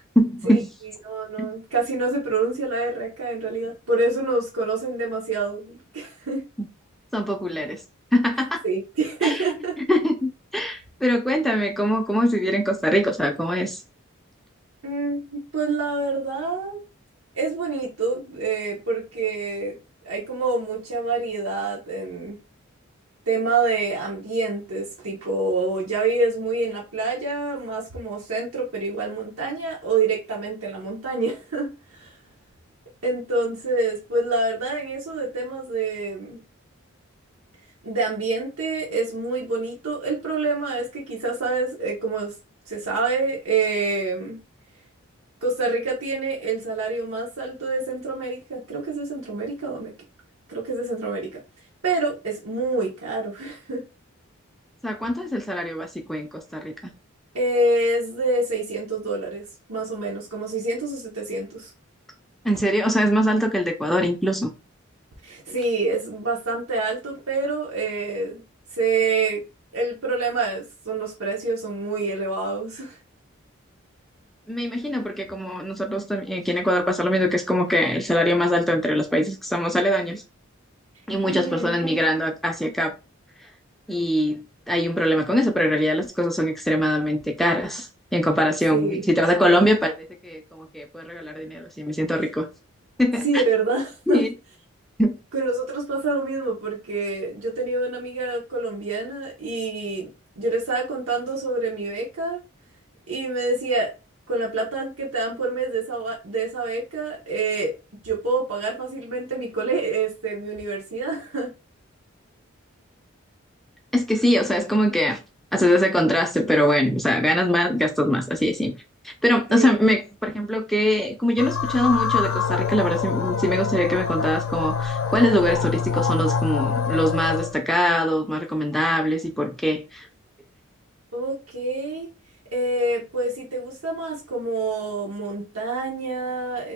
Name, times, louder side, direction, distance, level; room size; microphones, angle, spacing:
voice 1, 0.2-0.7 1.4-1.5 6.6-6.7 7.1-7.8 8.1-8.6 9.2-9.4 9.9-13.8 54.8-56.9 62.4-64.5 74.5-80.2 81.1-82.9 83.4-83.5 83.9-92.5 93.0-93.4 94.1-94.3 95.0-95.2 113.9-115.2 115.5-118.8 119.0-130.1, equal, ahead, 0.4 m, -22 dB
voice 2, 1.0-6.4 8.6-9.7 14.8-16.8 17.3-19.8 20.0-22.4 23.3-32.2 33.0-36.4 37.8-42.3 42.7-44.4 45.4-49.9 50.5-51.4 51.8-53.8 57.3-59.4 59.7-61.7 65.2-68.4 68.7-69.4 69.7-73.0 81.2-81.8 88.7-89.1 93.2-94.3 95.3-100.1 100.4-102.4 103.1-103.9 104.3-107.7 108.0-111.5 119.5-119.8 131.1-132.1 132.5-136.7, right 3 dB, 85° right, 1.0 m, -26 dB
sound 1, 121.4-127.6, left 6 dB, 70° left, 0.4 m, -25 dB
2.8 x 2.8 x 3.5 m
head